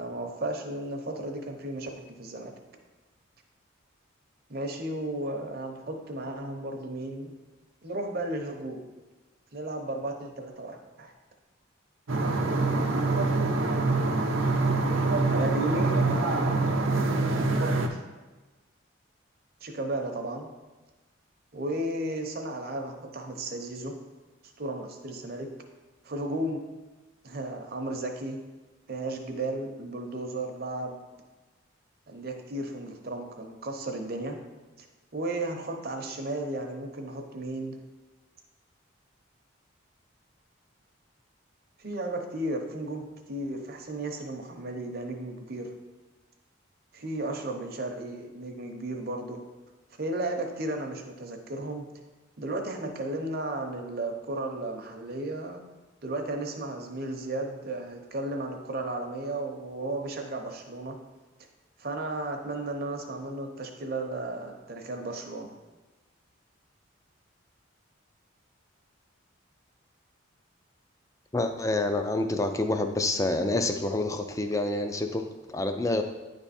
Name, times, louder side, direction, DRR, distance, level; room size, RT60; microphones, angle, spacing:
voice 1, 0.0-2.5 4.5-7.3 7.8-8.8 9.5-11.1 15.3-16.2 17.3-18.0 19.6-20.5 21.5-23.9 24.6-25.5 26.0-26.6 27.2-28.4 28.9-31.0 32.1-34.4 35.1-37.8 41.8-45.7 46.9-49.4 50.0-51.8 52.4-55.6 56.0-61.0 61.8-65.5, right 2 dB, 50° right, 3 dB, 0.8 m, -34 dB
aereo over boat, 12.1-17.9, right 3 dB, 80° right, 0.7 m, -25 dB
voice 2, 71.3-76.0, left 2 dB, 15° left, 6 dB, 0.4 m, -28 dB
9.8 x 3.5 x 4.2 m, 1.2 s
head